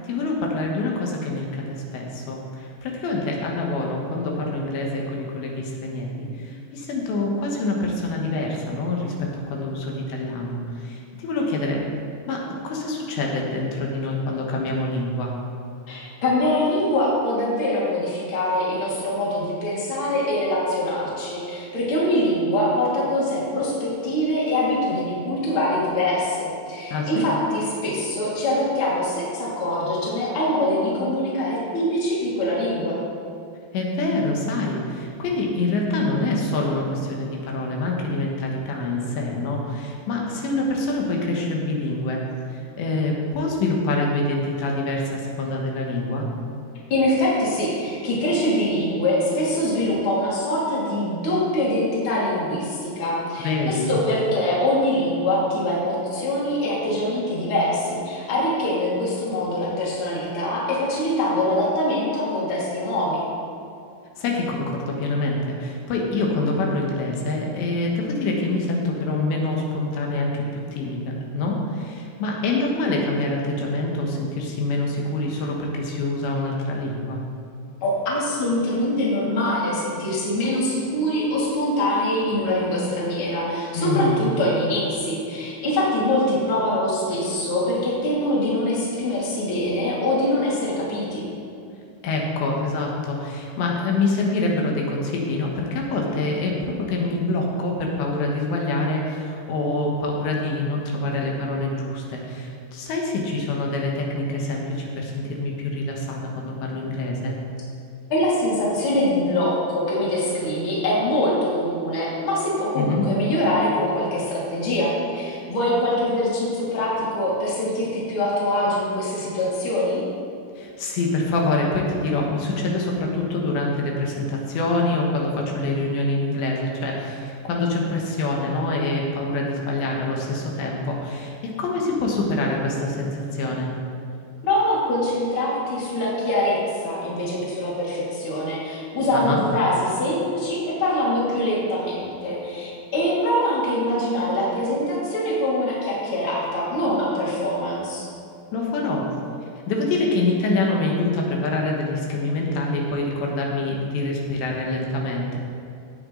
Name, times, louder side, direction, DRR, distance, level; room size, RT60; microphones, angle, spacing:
voice 1, 0.0-11.8 12.3-15.3 26.9-27.3 33.7-42.2 42.5-46.3 53.4-54.0 64.2-70.4 70.7-77.2 83.7-84.2 92.0-107.3 112.8-113.0 120.6-133.7 139.1-139.4 148.5-149.0 149.7-155.4, left 2 dB, 80° left, 0 dB, 3.4 m, -25 dB
voice 2, 15.9-33.0 46.9-63.2 77.8-91.3 108.1-120.0 134.4-148.1, left 1 dB, 35° left, -6 dB, 2.5 m, -23 dB
15.5 x 8.3 x 3.8 m, 2.6 s
omnidirectional pair, 5.0 m